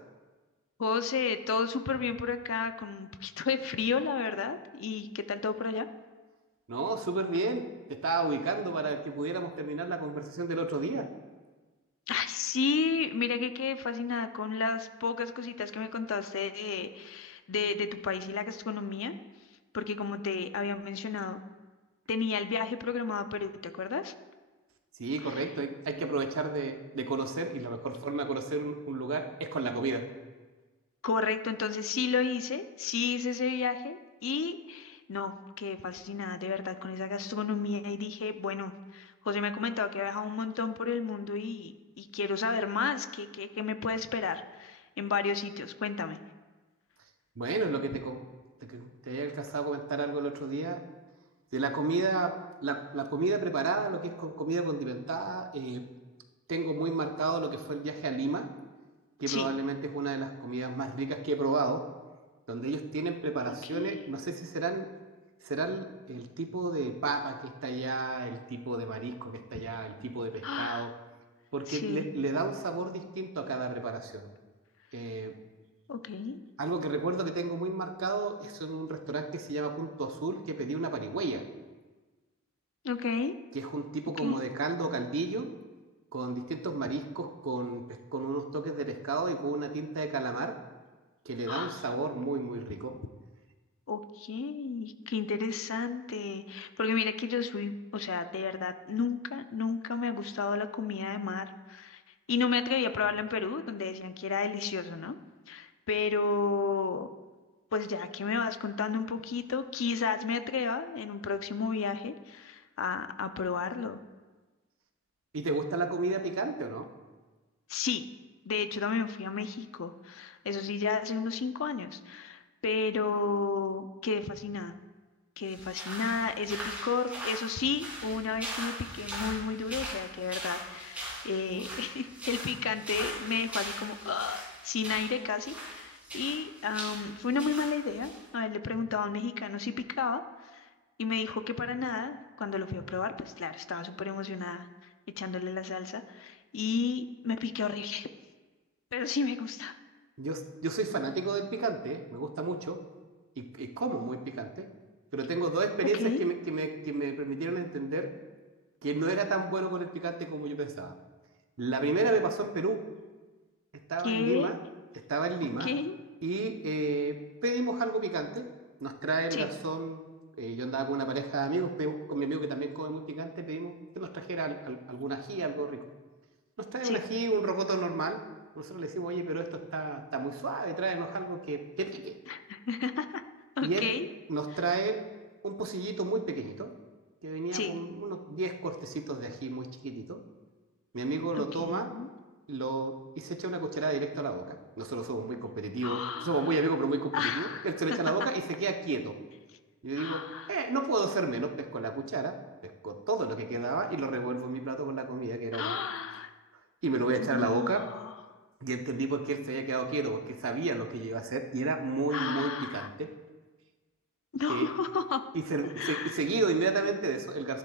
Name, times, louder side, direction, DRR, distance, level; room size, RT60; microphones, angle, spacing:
voice 1, 0.8-5.9 12.1-19.1 19.7-21.4 22.1-24.1 25.2-25.4 31.0-46.2 59.3-59.5 63.5-64.0 70.4-70.9 71.7-72.1 75.9-76.4 82.8-83.3 84.2-84.4 91.5-91.8 93.9-102.0 102.3-105.2 105.5-107.1 107.7-114.0 117.7-118.0 118.5-124.7 125.4-140.2 140.5-140.7 141.0-144.7 145.2-148.1 148.9-149.8 155.9-156.2 164.0-164.5 165.6-166.0 169.3-169.5 176.8-177.0 182.3-183.2 183.6-184.1 187.5-187.8 191.4-192.1 195.8-196.4 197.1-198.0 200.0-200.5 205.5-206.3 207.2-208.1 212.1-212.9 214.3-215.2 215.8-216.2, left 5 dB, 80° left, 11 dB, 0.5 m, -32 dB
voice 2, 6.7-11.1 25.0-30.1 47.4-48.2 48.6-50.8 51.5-55.8 56.5-58.5 59.2-61.9 62.5-64.9 65.4-70.9 71.5-74.3 74.9-75.4 76.6-81.4 83.5-85.5 86.1-90.6 91.2-93.0 115.3-116.9 150.2-152.8 153.4-154.7 155.1-158.1 158.8-160.9 161.6-162.9 163.9-164.6 165.1-165.7 166.2-168.5 168.8-170.0 170.4-175.8 176.6-178.2 178.5-182.1 183.6-183.9 184.3-185.0 185.4-186.7 187.2-190.2 190.9-191.9 192.5-199.2 199.8-205.9 206.8-207.9 208.6-213.1 214.5-214.7 215.3-217.6, right 3 dB, 85° right, 6 dB, 0.8 m, -32 dB
sound 1, 125.4-138.2, right 1 dB, 5° right, 3.0 m, -40 dB
13.5 x 11.0 x 2.3 m, 1.3 s
head